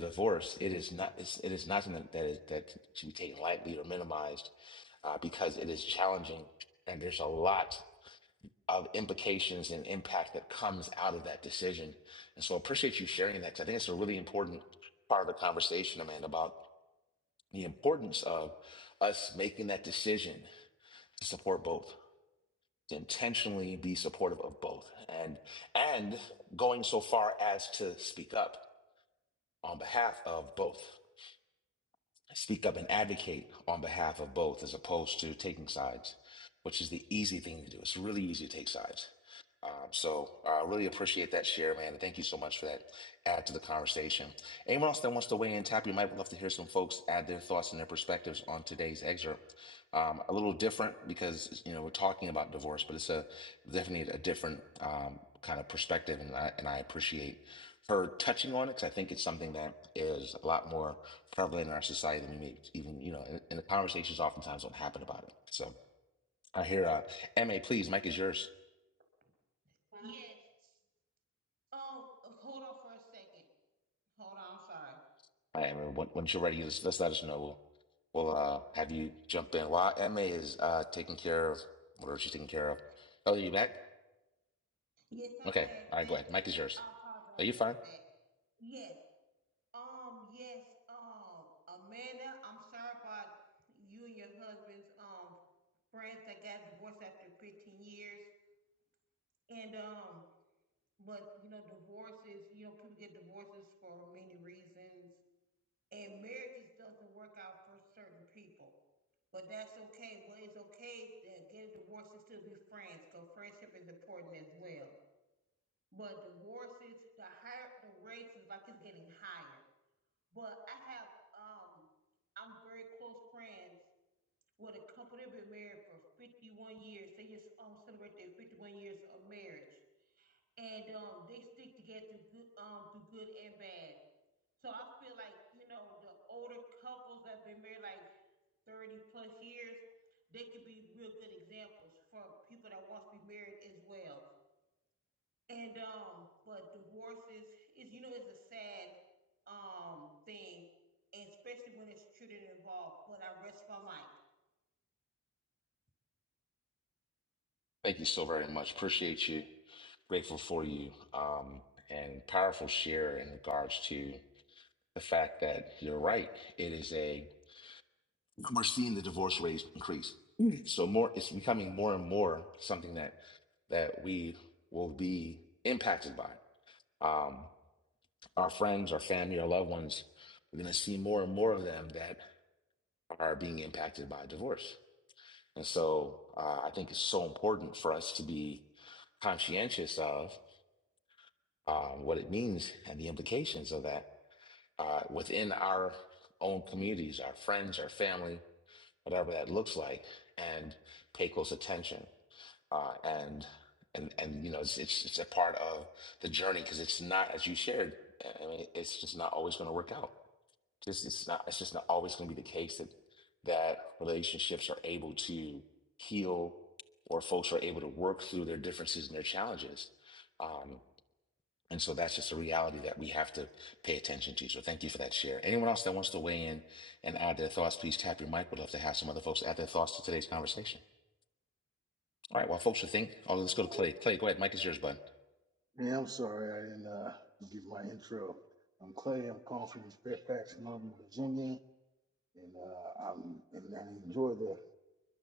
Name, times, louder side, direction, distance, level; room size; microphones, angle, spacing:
voice 1, 0.0-2.6 2.9-6.5 6.9-8.2 8.7-14.6 15.1-16.5 17.5-20.6 20.9-22.0 22.9-28.5 29.6-31.3 32.3-55.2 55.4-65.2 65.5-65.7 66.5-68.5 75.5-77.5 78.1-81.6 82.0-82.8 83.3-83.7 85.5-85.7 85.9-86.8 87.4-87.8 157.8-161.6 161.9-164.2 165.0-167.2 167.5-167.8 168.4-173.4 173.7-174.3 174.7-175.3 175.6-176.4 177.0-177.4 178.4-182.3 183.2-184.8 185.2-190.4 191.7-194.0 194.8-196.0 196.4-198.4 198.7-202.0 202.3-203.6 203.9-207.9 208.2-210.1 210.9-212.9 213.4-215.6 216.0-216.5 217.1-220.8 221.7-230.8 232.3-235.0, left 3 dB, 25° left, 1.1 m, -36 dB
voice 2, 69.9-70.7 71.7-73.4 74.2-75.0 82.9-83.0 85.1-88.0 88.6-89.0 89.7-93.3 93.7-95.4 95.9-98.3 99.5-100.2 101.0-105.1 105.9-108.7 109.3-114.9 115.9-119.6 120.3-121.1 121.3-121.9 122.3-123.8 124.6-129.8 130.2-133.9 134.6-138.2 138.7-139.8 140.3-144.2 145.5-149.0 149.5-150.7 151.1-154.1, right 2 dB, 40° right, 5.0 m, -51 dB
voice 3, 235.8-238.4 238.8-241.6 242.3-244.7, right 1 dB, 20° right, 1.0 m, -41 dB
28.5 x 24.0 x 7.4 m
head